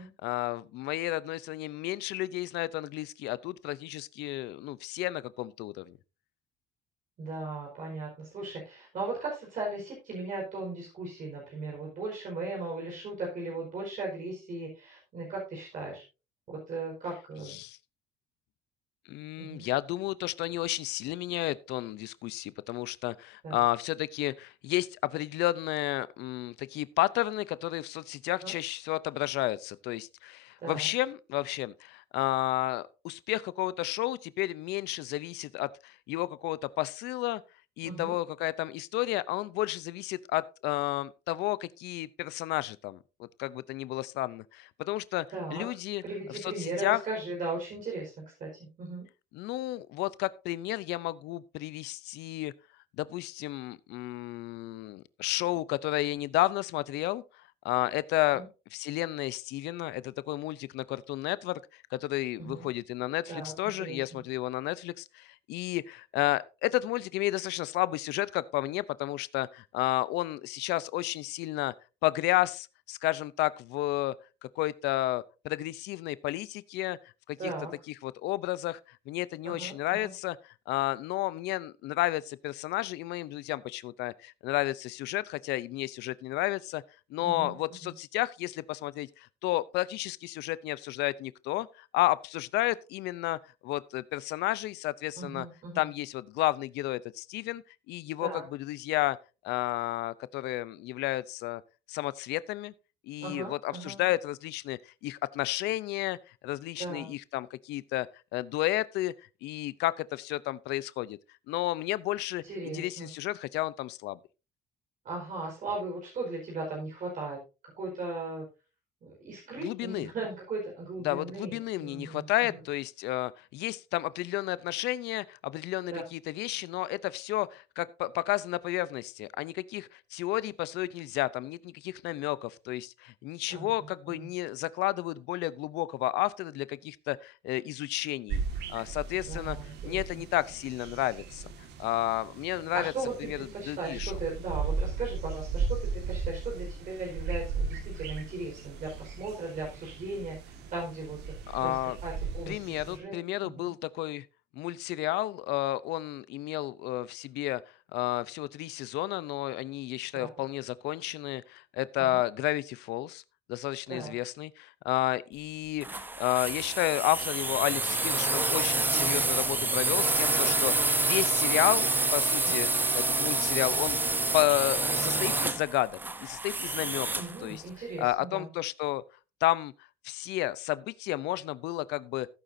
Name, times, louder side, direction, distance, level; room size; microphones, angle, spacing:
voice 1, 0.2-5.9 17.5-17.8 19.1-37.4 37.8-45.3 45.5-46.0 46.3-47.0 49.3-52.5 53.0-57.2 57.6-58.4 58.7-61.6 61.9-71.7 72.0-74.1 74.4-77.0 77.3-77.4 78.0-78.8 79.1-80.4 80.7-86.8 87.1-95.5 95.8-99.2 99.4-101.6 101.9-102.7 103.1-106.2 106.4-108.1 108.3-109.1 109.4-111.2 111.5-112.4 112.7-114.2 119.6-120.1 121.0-138.4 138.7-141.5 141.8-142.9 143.2-143.4 143.7-144.1 151.5-152.0 152.5-154.3 154.6-157.6 157.9-163.2 163.5-172.7 172.9-177.6 178.0-179.0 179.4-179.7 180.0-182.3, left 17 dB, 85° left, 0.6 m, -31 dB
voice 2, 7.2-16.0 16.5-17.6 19.4-19.7 23.4-23.7 28.4-28.6 30.6-30.9 37.8-38.1 45.3-45.7 46.0-48.1 48.4-49.1 58.3-58.4 62.4-62.7 63.3-63.5 63.8-64.2 77.4-77.7 79.4-80.1 87.2-87.6 87.8-87.9 95.2-95.8 98.2-98.4 103.2-104.0 106.8-107.1 112.4-113.1 115.0-117.4 117.8-118.5 119.0-122.5 125.9-126.0 133.5-134.3 139.2-140.2 142.7-151.2 151.6-153.7 162.0-162.2 163.9-164.1 172.4-172.5 177.2-178.5, right 3 dB, 50° right, 4.8 m, -38 dB
sound 1, 138.3-153.0, right 5 dB, 80° right, 1.9 m, -36 dB
sound 2, 165.8-177.4, right 2 dB, 10° right, 0.8 m, -28 dB
16.0 x 9.1 x 2.7 m
cardioid pair, 110°, 17 cm